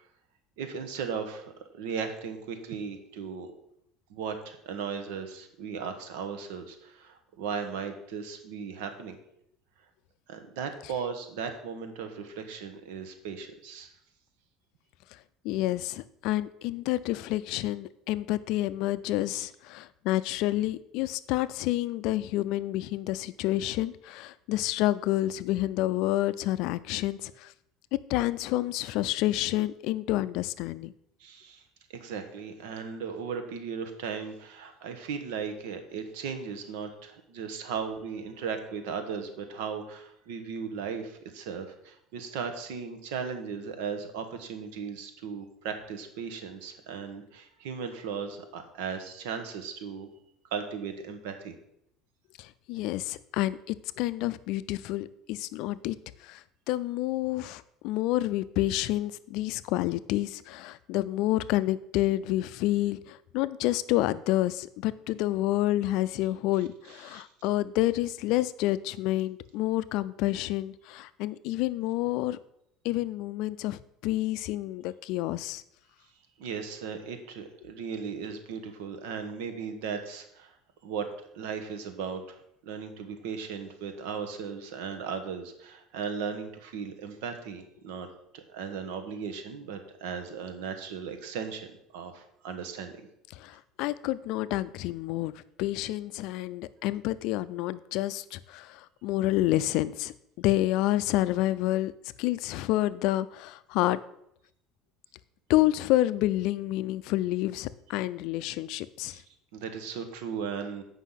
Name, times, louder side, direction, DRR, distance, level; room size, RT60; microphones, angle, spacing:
voice 1, 0.6-3.5 4.1-9.2 10.3-13.9 31.2-31.6 31.9-50.1 50.5-51.5 67.0-67.2 76.4-80.5 80.8-88.1 88.3-91.7 91.9-92.9 109.0-109.2 109.5-110.8, right 6 dB, 90° right, 7 dB, 1.3 m, -37 dB
voice 2, 15.4-27.5 28.1-30.9 52.4-56.0 56.2-72.4 72.8-75.6 93.3-95.3 95.6-101.9 102.2-104.0 105.5-109.2, left 16 dB, 65° left, 15 dB, 0.4 m, -29 dB
8.2 x 5.5 x 5.7 m, 0.76 s
cardioid pair, 150°, 0 cm